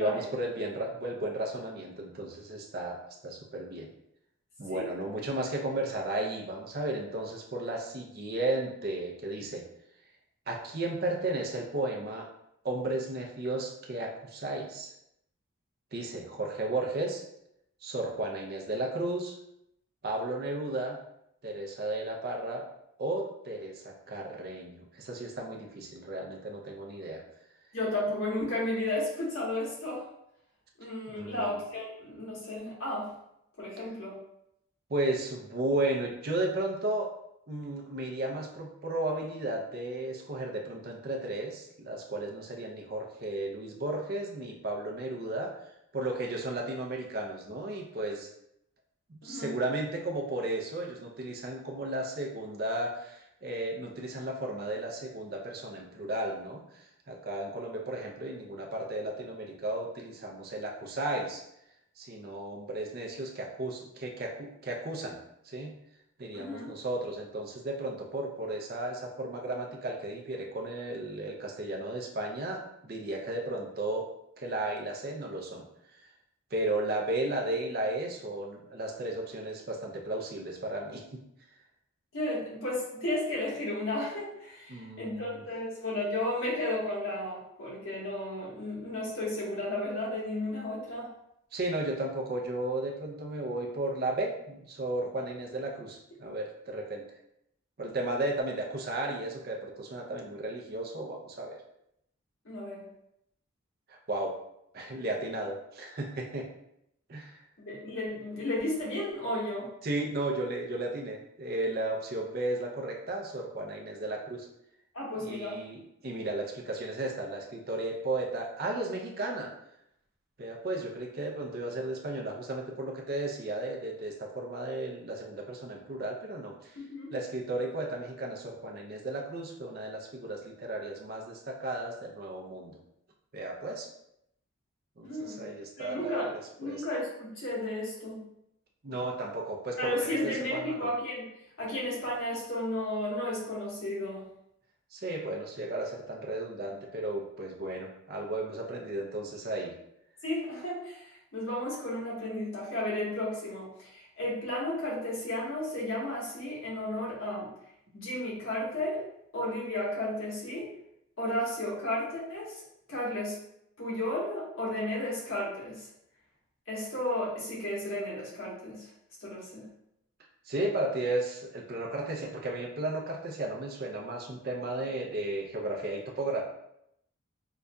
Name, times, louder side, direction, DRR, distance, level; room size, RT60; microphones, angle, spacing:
voice 1, 0.0-3.0 3.2-3.9 4.6-9.6 10.5-12.3 12.6-14.9 15.9-17.2 17.8-19.4 20.0-21.0 21.4-22.6 23.0-27.2 30.8-31.6 34.9-37.1 37.5-45.5 45.9-48.3 49.1-61.4 62.0-65.2 65.4-65.7 66.2-74.1 74.4-75.7 76.5-81.0 84.7-85.4 91.5-97.0 97.8-101.6 103.9-104.3 104.7-106.4 107.1-107.4 109.8-114.5 115.2-119.5 120.4-126.8 127.1-132.8 133.3-133.9 135.0-136.2 136.6-136.8 138.8-140.9 144.9-149.7 170.5-176.4, right 2 dB, 45° right, 1 dB, 0.5 m, -34 dB
voice 2, 27.7-30.1 30.8-33.1 33.6-34.2 49.2-49.5 66.3-66.7 82.1-91.1 102.4-102.8 107.6-109.7 114.9-115.6 126.7-127.1 135.0-135.4 135.8-136.3 136.6-138.2 139.8-141.3 141.6-144.2 150.2-157.5 157.9-159.0 159.3-160.7 161.2-162.6 162.9-163.4 163.8-165.9 166.7-168.9 169.2-169.7, left 1 dB, 70° left, -6 dB, 1.3 m, -33 dB
4.7 x 2.6 x 2.2 m, 0.78 s
head